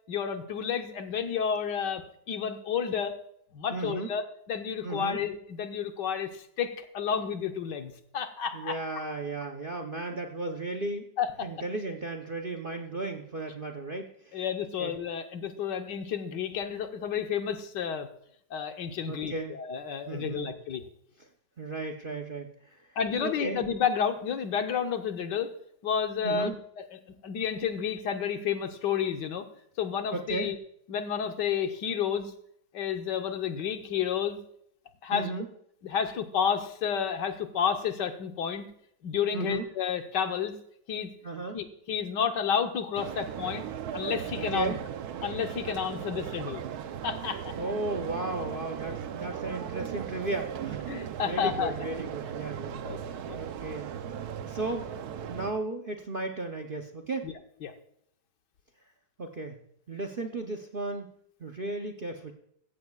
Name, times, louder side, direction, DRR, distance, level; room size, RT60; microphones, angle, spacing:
voice 1, 0.1-3.2 3.5-8.8 11.2-11.5 14.3-18.1 18.5-20.8 23.0-25.5 25.8-26.5 27.2-29.4 29.8-30.6 30.9-32.3 32.7-34.4 35.0-35.3 35.8-38.7 39.0-40.6 40.9-41.1 41.5-43.7 43.9-44.7 45.2-46.6 47.0-47.6 50.9-51.7 52.8-53.0 53.3-53.4 57.2-57.3 57.6-57.7, left 7 dB, 75° left, 7 dB, 1.6 m, -31 dB
voice 2, 3.7-4.1 4.8-5.2 8.5-11.1 11.4-14.4 14.8-14.9 19.1-19.5 20.1-20.5 21.6-23.6 26.2-26.6 30.1-30.5 35.1-35.5 39.3-39.7 41.2-41.6 44.4-44.8 47.5-50.8 51.2-53.9 54.5-54.9 55.3-57.3 59.2-59.6 59.9-61.1 61.4-62.3, right 2 dB, 45° right, 5 dB, 0.7 m, -35 dB
sound 1, 42.9-55.5, right 9 dB, 65° right, 1.1 m, -37 dB
16.0 x 14.5 x 2.4 m, 0.70 s
omnidirectional pair, 1.9 m